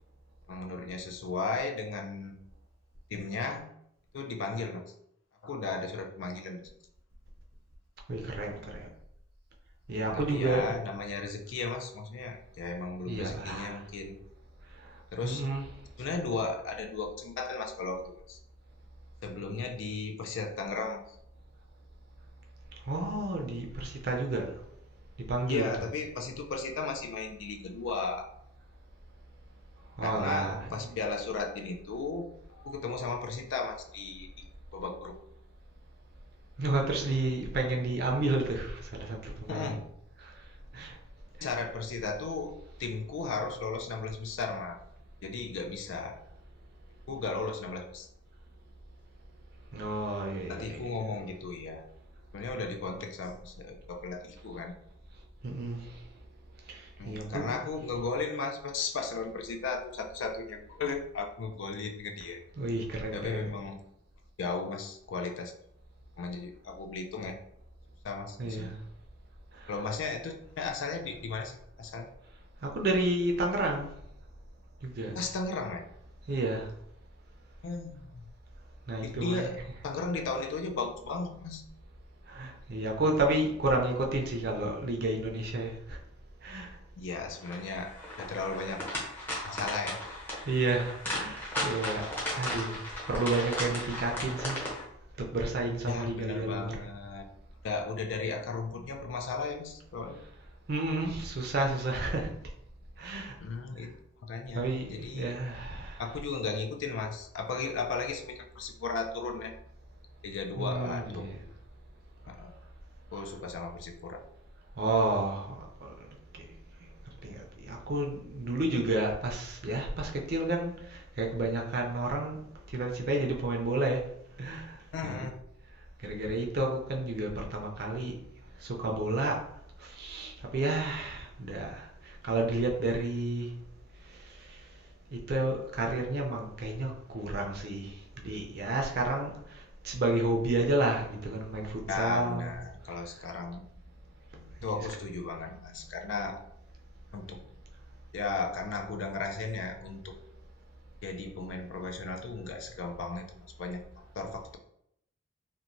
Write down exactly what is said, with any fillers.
yang menurutnya sesuai dengan timnya itu dipanggil Mas. Aku udah ada surat pemanggilan Mas. Wih, keren keren. Ya aku tapi juga ya, namanya rezeki ya Mas, maksudnya ya emang belum iya. rezekinya mungkin. Terus hmm. sebenarnya dua ada dua kesempatan Mas kalau waktu Mas. Sebelumnya di Persita Tangerang. Oh, di Persita juga dipanggil. Iya, tapi pas itu Persita masih main di Liga dua. Karena oh, pas Piala Suratin itu aku ketemu sama Persita Mas di, di babak grup. Nah, terus di pengen diambil tuh salah satu pemain. Hmm. Syarat Persita tuh timku harus lolos enam belas besar Mas. Jadi nggak bisa. Aku nggak lolos enam belas besar. Oh iya. Pelatihku iya. ngomong gitu ya. Sebenarnya udah dikontak sama pelatihku kan. Mm-hmm. Iya, karena aku ngegolin Mas pas pas lawan Persita satu-satunya gol aku ngegolin ke dia. Wih keren. Tapi memang jauh Mas kualitas. Menjadi aku Belitung ya. Susah Mas. Iya. Kalau Masnya itu asalnya di, di mana sih? Asal? Aku dari Tangerang juga. Mas Tangerang ya? Iya. Hmm. Nah itu dia Tangerang di tahun itu aja bagus banget Mas. Iya aku tapi kurang ngikutin sih kalau Liga Indonesia. Iya sebenarnya gak terlalu banyak masalah ya. Iya. Iya. Aduh, perlu banyak yang ditingkatin sih untuk bersaing sama Liga ya, Liga. Udah udah dari akar rumputnya bermasalah ya Mas. Hmm susah susah. hmm, makanya. Tapi, jadi ya. Aku juga nggak ngikutin Mas, apalagi apalagi semenjak Persipura turun ya Liga dua hmm, aduh. Iya. Aku suka sama Persipura. Oh, oke, okay. ngerti ngerti. Aku dulu juga pas ya pas kecil kan kayak kebanyakan orang cita-citanya jadi pemain bola ya. Hmm. Gara-gara itu aku kan juga pertama kali suka bola. Tapi ya udah kalau dilihat dari itu karirnya emang kayaknya kurang sih. Jadi ya sekarang sebagai hobi aja lah gitu kan main futsal. Nah, kalau sekarang itu aku setuju banget Mas karena untuk ya karena aku udah ngerasain ya untuk jadi pemain profesional tuh nggak segampang itu Mas, banyak faktor-faktor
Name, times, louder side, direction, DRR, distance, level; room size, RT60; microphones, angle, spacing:
voice 1, 0.5-2.4 3.1-3.7 4.1-4.9 5.4-6.7 10.0-14.2 15.1-15.5 16.0-18.4 19.2-21.0 25.5-28.3 30.0-35.2 39.5-39.9 41.4-42.5 42.8-44.8 45.2-46.2 47.1-48.1 50.5-51.9 52.3-54.7 57.0-62.4 63.1-63.8 64.4-65.5 66.2-67.4 68.0-68.7 69.7-72.1 75.1-75.9 77.6-78.3 79.0-79.6 79.8-81.6 87.0-88.9 89.4-90.0 95.9-97.3 97.6-100.2 103.4-104.0 104.2-105.4 106.0-109.5 110.2-111.5 112.3-112.6 113.1-114.2 124.9-125.3 141.9-143.7 144.3-146.4 147.1-147.5 148.1-150.1 151.0-154.6, left 4 dB, 80° left, 5 dB, 0.4 m, -36 dB
voice 2, 8.1-8.9 9.9-10.8 13.1-13.8 15.2-15.7 22.9-24.5 25.3-25.7 30.0-31.0 36.6-39.7 40.2-40.3 40.7-41.0 41.4-41.5 49.7-51.0 55.4-55.9 56.7-57.5 62.6-63.5 68.4-68.7 69.6-69.8 72.6-73.9 74.8-75.2 76.3-76.7 78.9-79.7 82.3-86.0 86.4-86.7 90.5-94.7 95.2-96.8 100.7-102.3 103.0-103.3 104.6-106.2 110.6-111.4 113.2-113.3 114.8-115.7 117.2-122.4 122.7-124.1 124.4-124.8 125.0-125.3 126.0-128.1 128.6-129.4 129.8-133.5 134.4-134.6 135.1-142.5 144.6-144.9, right 2 dB, 55° right, 1 dB, 0.4 m, -31 dB
sound 1, 87.4-94.8, left 1 dB, 10° left, 0.6 m, -36 dB
2.9 x 2.1 x 2.5 m, 0.72 s
head